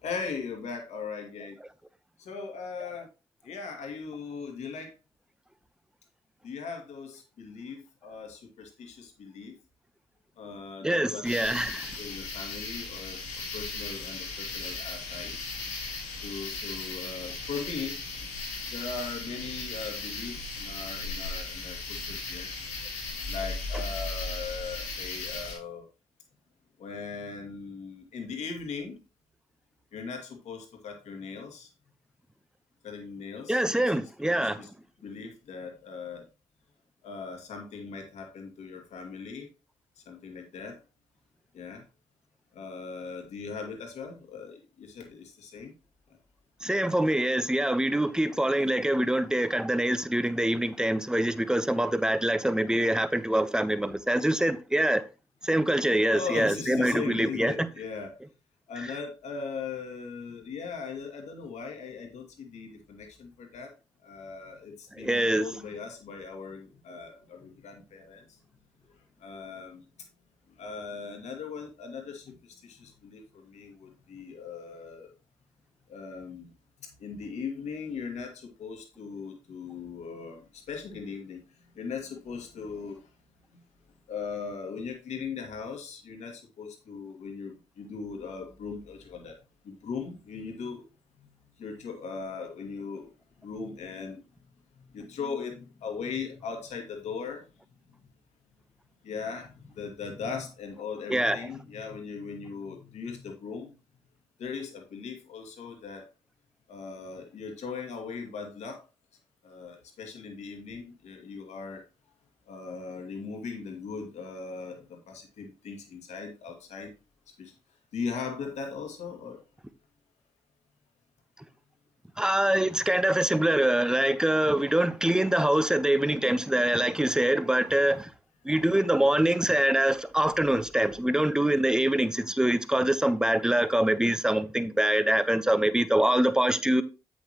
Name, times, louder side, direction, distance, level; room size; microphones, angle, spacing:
voice 1, 0.0-1.6 2.2-3.1 3.4-4.9 6.4-9.5 10.4-11.2 12.0-13.2 13.5-15.4 16.2-18.0 18.7-22.5 23.3-25.8 26.8-29.0 29.9-31.7 32.8-34.0 34.3-34.7 35.0-36.3 37.0-39.5 40.0-40.8 41.5-41.8 42.5-45.7 56.0-58.1 58.7-63.7 64.0-68.4 69.2-69.8 70.6-75.1 75.9-76.5 76.8-83.1 83.5-83.6 84.1-89.4 89.6-90.8 91.2-91.3 91.6-93.1 93.4-94.2 94.8-97.4 99.0-103.7 104.4-106.1 106.7-108.8 109.4-111.8 112.5-116.9 117.4-117.5 117.9-119.4, left 5 dB, 70° left, 2.1 m, -39 dB
voice 2, 10.8-11.8 33.5-34.6 46.6-55.0 55.4-57.7 65.0-65.4 101.1-101.4 122.2-128.1 128.5-136.8, right 1 dB, 5° right, 0.9 m, -24 dB
sound 1, 11.2-25.6, left 3 dB, 90° left, 3.2 m, -37 dB
8.1 x 7.2 x 3.0 m
hypercardioid pair, 40°, 12 cm